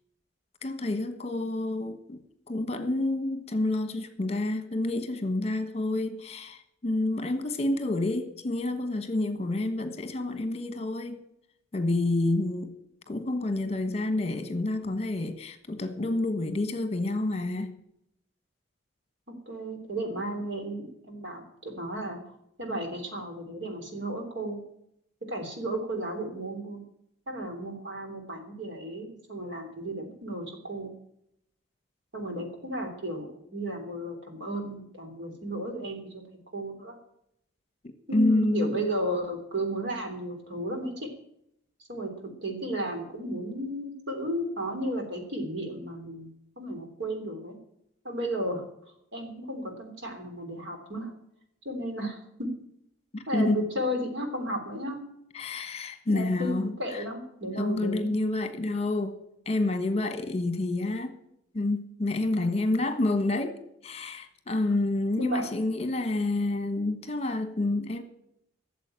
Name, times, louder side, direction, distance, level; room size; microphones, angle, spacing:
voice 1, 0.6-2.2 2.5-11.2 11.7-12.7 13.1-17.8 38.1-38.8 53.1-53.6 55.3-57.0 57.6-59.2 59.4-61.1 61.5-63.6 63.8-68.0, left 2 dB, 30° left, 1.3 m, -28 dB
voice 2, 19.5-24.6 25.3-26.9 27.3-30.9 32.1-37.0 38.1-41.1 41.9-42.1 42.4-46.3 46.6-47.6 48.0-48.6 49.1-51.1 51.6-52.5 53.3-55.0 56.1-58.1 65.2-65.5, right 1 dB, 65° right, 3.2 m, -34 dB
13.5 x 7.4 x 8.9 m
head